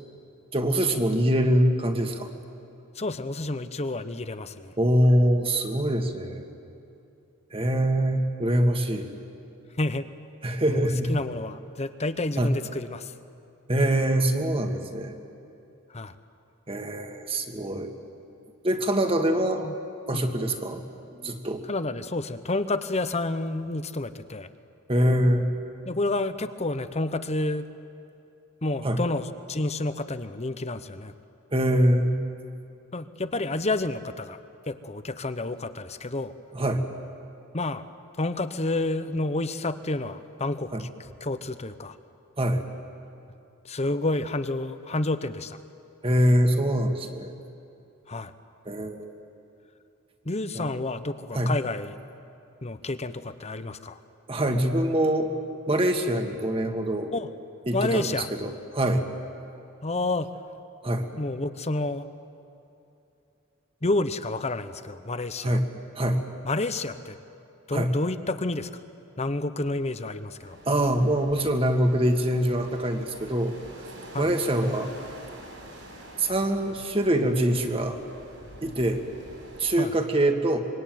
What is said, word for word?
じゃあ、お寿司も握れる感じですか？そうですね、お寿司も一応は握れますね。おー、すごいですね。えー、羨ましい。もう好きなものはだ大体自分で作ります。えー、そうなんですね。はい。えー、すごい。で、カナダでは和食ですか？ずっと。カナダでそうですね、とんかつ屋さんに勤めてて、えー、で、これが結構ね、とんかつ、もうどはの人種の方にも人気なんですよね。い。えー、やっぱりアジア人の方が結構お客さんでは多かったですけど、はい。まあ、とんかつの美味しさっていうのは万国はい。共通というか、はい。すごい繁盛、繁盛店でした。えー、そうなんですね。はい。えー、リュウさんはどこかはい。海外の経験とかってありますか？はい。自分もマレーシアにごねんほどお、行ってたマレーシア。んですけど、はい。ああ、はい。もう僕その料理しかわからないんですけど、マレーシア。はい。はい。マレーシアってど、はい。どういった国ですか？南国のイメージはありますけど。ああ、まあもちろん南国で一年中暖かいんですけど、マはい。レーシアはさん種類の人種がいて、中はい。華系と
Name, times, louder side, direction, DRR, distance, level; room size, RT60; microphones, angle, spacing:
voice 1, 0.5-2.3 4.8-6.4 7.5-9.1 10.4-11.1 12.4-12.5 13.7-15.2 16.7-17.9 18.6-19.6 20.1-20.8 21.1-21.6 24.9-25.5 28.8-29.0 31.5-32.2 36.5-36.8 40.7-40.8 42.4-42.6 46.0-47.3 48.7-49.2 50.5-50.8 51.3-51.5 54.3-55.3 55.7-57.1 57.7-59.1 60.8-61.1 65.4-65.6 66.0-66.2 67.7-67.9 70.7-73.6 74.2-74.9 76.2-78.0 78.6-79.0 79.6-80.6, right 1 dB, 25° right, 4 dB, 2.0 m, -24 dB
voice 2, 3.0-4.7 9.8-10.1 10.7-13.1 15.9-16.1 19.6-19.7 20.1-20.3 21.7-24.5 25.9-27.7 28.6-31.1 32.9-34.4 34.7-36.3 37.5-37.8 38.2-40.9 41.2-41.9 43.6-45.6 48.1-48.3 50.2-52.0 52.6-54.0 57.1-57.3 57.7-58.3 59.8-60.3 61.2-62.1 63.8-65.6 66.4-67.2 67.7-68.7 69.2-70.6 74.1-74.3 79.8-79.9, left 2 dB, 30° left, 11 dB, 1.0 m, -29 dB
sound 1, 70.4-79.7, right 1 dB, 60° right, 7.8 m, -46 dB
25.0 x 23.5 x 9.4 m, 2.7 s
head